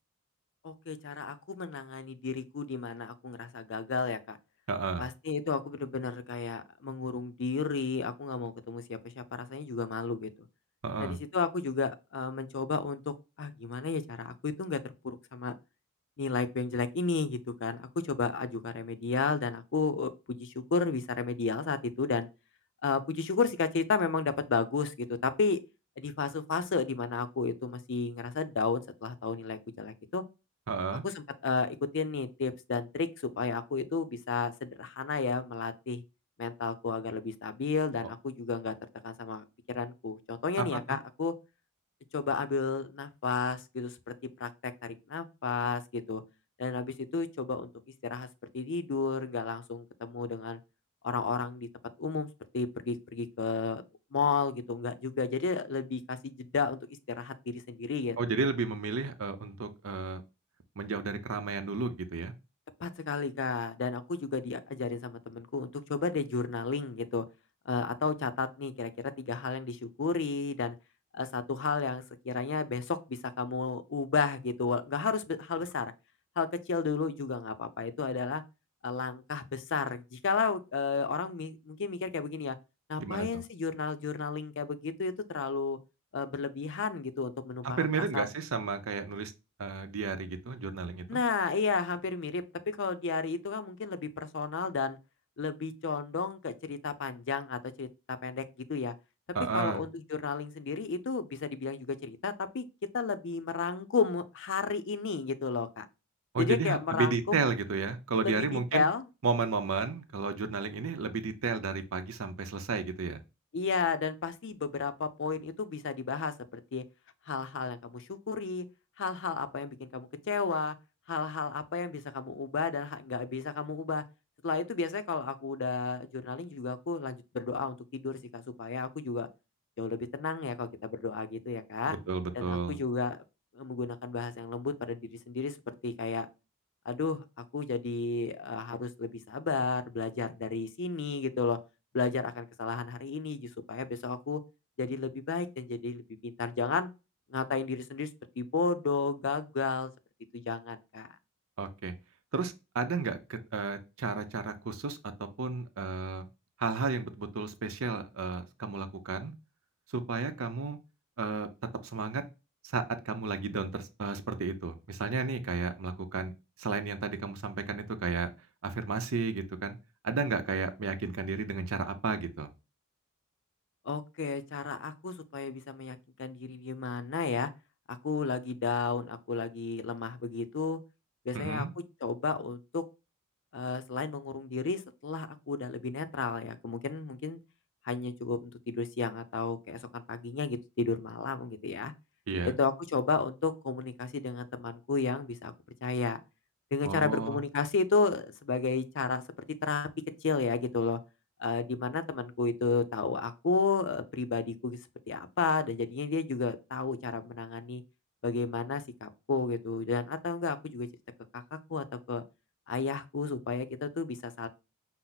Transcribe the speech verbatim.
Oke, cara aku menangani diriku di mana aku ngerasa gagal ya, Kak. Heeh. Pasti itu aku bener-bener kayak mengurung diri, aku nggak mau ketemu siapa-siapa, rasanya juga malu gitu. Nah, di Heeh. situ aku juga, eee, mencoba untuk, "Ah, gimana ya cara aku itu nggak terpuruk sama nilaiku yang jelek ini?" Gitu kan. Aku coba ajukan remedial dan aku, eee, puji syukur bisa remedial saat itu dan, eee, puji syukur singkat cerita memang dapat bagus gitu. Tapi di fase-fase di mana aku itu masih ngerasa down setelah tahu nilaiku jelek itu, Heeh. aku sempat, eee, ikutin nih tips dan trik supaya aku itu bisa sederhana ya melatih mentalku agar lebih stabil dan Oh, aku juga nggak tertekan sama pikiranku. Contohnya nih apa ya, tuh? Kak, aku coba ambil nafas gitu seperti praktek tarik nafas gitu, dan habis itu coba untuk istirahat seperti tidur, gak langsung ketemu dengan orang-orang di tempat umum seperti pergi-pergi ke mall gitu, enggak juga. Jadi lebih kasih jeda untuk istirahat diri sendiri Oh, gitu. jadi lebih memilih, eee, untuk, eee, menjauh dari keramaian dulu gitu ya? Tepat sekali, Kak, dan aku juga diajarin sama temenku untuk coba deh journaling gitu, eee, atau catat nih kira-kira tiga hal yang disyukuri dan, eee, satu hal yang sekiranya besok bisa kamu ubah gitu, nggak harus be hal besar, hal kecil dulu juga nggak apa-apa, itu adalah, eee, langkah besar jikalau, eee, orang mi mungkin mikir kayak begini ya, Gimana "Ngapain tuh? sih journal-journaling kayak begitu, itu terlalu, eee, berlebihan gitu untuk Hampir menumpahkan mirip nggak perasaan." sih sama kayak nulis, eee, diary gitu, journaling itu? Nah, iya hampir mirip, tapi kalau diari itu kan mungkin lebih personal dan lebih condong ke cerita panjang atau cerita pendek gitu ya. Tapi kalau Heeh. untuk journaling sendiri itu bisa dibilang juga cerita, tapi kita lebih merangkum hari ini gitu loh, Kak. Oh, Jadi jadi ha kayak lebih detail merangkum gitu ya? Kalau lebih diary mungkin detail. momen-momen, kalau journaling ini lebih detail dari pagi sampai selesai gitu ya? Iya, dan pasti beberapa poin itu bisa dibahas seperti hal-hal yang kamu syukuri, hal-hal apa yang bikin kamu kecewa, hal-hal apa yang bisa kamu ubah dan ha nggak bisa kamu ubah. Setelah itu biasanya kalau aku udah journaling juga aku lanjut berdoa untuk tidur sih, Kak, supaya aku juga jauh lebih tenang ya kalau kita berdoa gitu ya, Kak. Betul Dan aku betul. juga, eee, menggunakan bahasa yang lembut pada diri sendiri seperti kayak, "Aduh, aku jadi, eee, harus lebih sabar, belajar dari sini," gitu loh. Belajar akan kesalahan hari ini ju supaya besok aku jadi lebih baik dan jadi lebih pintar. Jangan ngatain diri sendiri seperti bodoh, gagal, seperti itu jangan, Kak. Oke. Terus ada nggak ket eee, cara-cara khusus ataupun, eee, hal-hal yang betul-betul spesial, eee, kamu lakukan supaya kamu, eee, tetap semangat saat kamu lagi down ters eee, seperti itu? Misalnya nih kayak melakukan selain yang tadi kamu sampaikan itu kayak afirmasi gitu kan, ada nggak kayak meyakinkan diri dengan cara apa gitu? Oke, cara aku supaya bisa meyakinkan diri di mana ya, aku lagi down, aku lagi lemah begitu, biasanya Mhm. aku coba untuk, eee, selain mengurung diri setelah aku udah lebih netral ya, kemungkinan mungkin hanya cukup untuk tidur siang atau keesokan paginya gitu, tidur malam gitu ya. Itu Iya. aku coba untuk komunikasi dengan temanku yang bisa aku percaya. Dengan cara Oh. berkomunikasi itu sebagai cara seperti terapi kecil ya gitu loh. Eee, di mana temanku itu tahu aku, eee, pribadiku seperti apa dan jadinya dia juga tahu cara menangani bagaimana sikapku gitu dan atau enggak aku juga cerita ke kakakku atau ke ayahku supaya kita tuh bisa sat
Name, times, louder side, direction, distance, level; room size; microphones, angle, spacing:
voice 1, 0.6-4.4 5.0-10.3 11.0-15.5 16.2-22.3 22.8-24.9 25.2-25.6 26.0-30.2 31.0-36.0 36.4-38.7 39.0-41.3 42.1-44.1 44.4-46.2 46.6-47.7 48.0-48.3 48.5-50.6 51.0-51.7 52.0-52.3 52.5-53.8 54.1-56.8 57.1-58.2 62.8-67.2 67.7-68.9 69.2-70.7 71.1-75.9 76.4-78.4 78.8-82.6 82.9-85.8 86.1-88.3 91.1-95.0 95.4-98.4 98.7-98.9 99.5-102.7 102.9-105.9 106.4-107.4 108.2-109.0 113.5-116.8 117.3-118.6 119.0-120.8 121.1-124.0 124.4-129.3 129.8-132.0 132.3-133.2 133.5-135.0 135.3-135.5 135.8-136.3 136.9-137.2 137.5-141.6 141.9-144.4 144.8-146.9 147.3-148.1 148.4-149.9 150.3-151.1 173.9-177.5 177.9-180.8 181.3-181.7 182.0-182.8 183.5-187.4 187.8-191.9 192.4-195.5 195.8-196.2 196.7-199.2 199.6-199.9 200.2-201.0 201.4-204.8 205.1-207.8 208.2-210.9 211.3-212.2 212.7-214.5, left 4 dB, 60° left, 0.5 m, -32 dB
voice 2, 4.7-5.1 10.8-11.2 30.7-31.0 40.7-41.0 58.2-60.2 60.8-62.3 83.0-83.4 87.6-89.3 89.6-91.0 99.3-99.8 106.3-108.9 109.2-113.2 131.9-132.8 151.6-151.9 152.3-155.1 155.4-156.3 156.6-159.3 159.9-160.8 161.2-161.5 161.9-162.2 162.7-166.3 166.6-168.3 168.6-169.8 170.0-172.5 181.3-181.7 192.3-192.6 196.8-197.4, right 4 dB, 70° right, 0.6 m, -32 dB
5.7 x 2.0 x 3.9 m
head